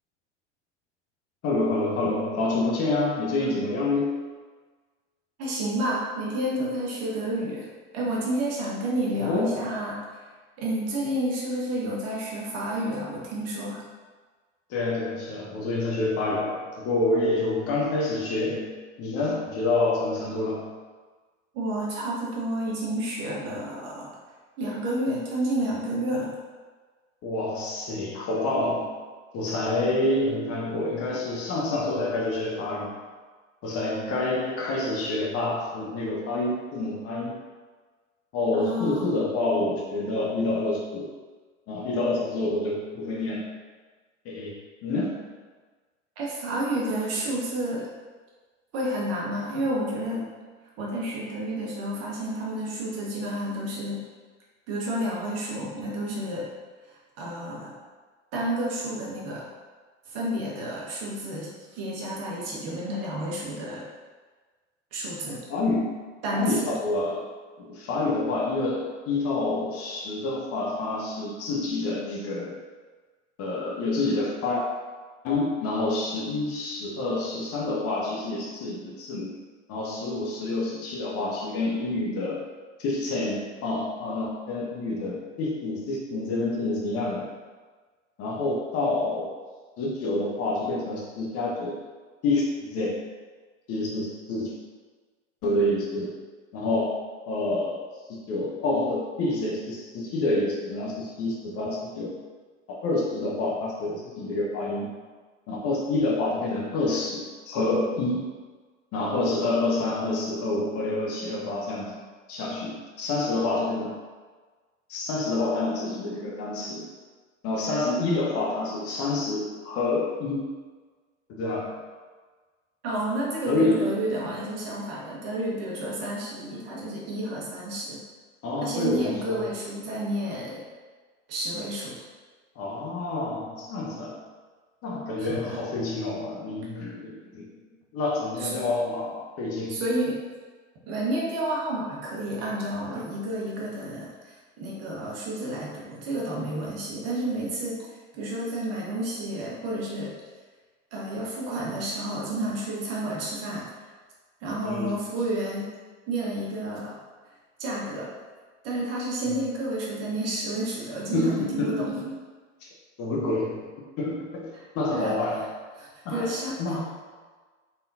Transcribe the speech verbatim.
h e l l o h e l l o h e l l o 好久不见啊！你最近怎么样呢？还行吧，每天都在学德语。哎，我今天想跟你聊一哦，下，哎，你最近是不是有在学法语啊？我听说。对啊，对啊，是啊，我最近在学法语，不过我也就刚开始学。你呢？你学到什么程度了？我差不多已经学了两个月，将近两个月了。哇塞，好棒哦！我才，诶我看我应该是上上周才开始学法语，我才该开始学发呃那个发音字母发音。哦，数字的话，我学到一到二十五，啊，一到二十四我就不会念了。嘿嘿，你呢？哎，法语的数字会很难吗？因为我觉得我在学德语的时候，发现他们的数字基本上都是，比如说两位数，那都是呃单个数的那个分别的数字叠加在一起，就变成两位数的数字法语法语差单词。不多了。法语的话，一二一到十的话，它是自己的那个呃有自己的发音，然后十一、十二、十三的话，其实也是自己的字母，然后十五、十六、十七的话，其实跟英语的 fifteen 啊呃跟英语的 fifteen、sixteen、seventeen 是一样的。然后到十九的话，就变成十加九 sixteen，其实是十九。然后呃十九哦不是 d z 是十七的意思，然后十七、十八、十九，二十的话它是有自己的一个发音，然后二十一的话就变成二十和一，然后二十二、二三、二四、二五、二六、二七、二八这样子下去，三十的话就变成三十的话它有自己的一个单词，然后三十一的话它是三十和一，是这样。哦，那这个跟德语德语的好像是相反的。德语比如说三十一，它就是一和三十，它哦，先念个位数，再念十位数。哦这样子啊。那感觉好费劲哦，你那怎么念电话号码费劲？所以，门念电话号码可以按照一个一个的那个数字来读，这个倒没关系。但是每次，比如说在买东西或者是呃要付款的时候，经常去餐馆吃饭，然后嗯，服务员念了一个价格，但是他是先念个位数，再念十位数的，我经常就听不懂。什么鬼？那怎对啊，么办？那比如像那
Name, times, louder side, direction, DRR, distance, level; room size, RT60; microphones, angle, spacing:
voice 1, 1.4-4.3 9.2-9.6 14.7-20.7 27.2-29.0 29.3-33.0 33.6-37.3 38.3-41.1 41.7-43.4 44.2-44.5 44.8-45.2 65.5-65.9 66.3-67.3 67.6-72.6 73.4-74.6 75.2-79.4 79.7-82.5 82.8-87.2 88.2-89.3 89.8-91.8 92.2-92.9 93.7-94.5 95.4-96.1 96.5-96.9 97.3-97.8 98.1-102.1 102.7-104.9 105.5-108.3 108.9-112.0 112.3-114.0 114.9-116.9 117.4-120.6 121.4-121.8 123.5-124.0 128.4-129.5 132.6-134.2 134.8-137.5 137.9-139.8 154.6-155.1 159.2-159.3 161.1-162.1 162.6-162.7 163.0-163.6 164.0-164.5 164.7-165.5 166.0-166.3 166.6-166.8, left 2 dB, 40° left, -2 dB, 0.9 m, -28 dB
voice 2, 5.4-7.7 7.9-10.0 10.6-13.8 21.5-24.1 24.6-26.3 38.5-39.0 46.2-47.9 48.7-50.3 50.8-54.1 54.7-56.5 57.2-57.7 58.3-59.4 60.1-63.9 64.9-65.4 66.2-66.7 122.8-128.0 128.6-130.6 131.3-132.0 135.2-135.6 138.4-138.5 139.7-140.2 140.9-150.1 150.9-153.7 154.4-155.7 156.1-157.0 157.6-158.1 158.6-161.9 164.9-165.2 165.8-166.6, right 1 dB, 40° right, -4 dB, 1.3 m, -30 dB
4.1 x 3.6 x 2.7 m, 1.4 s
hypercardioid pair, 90°, 37 cm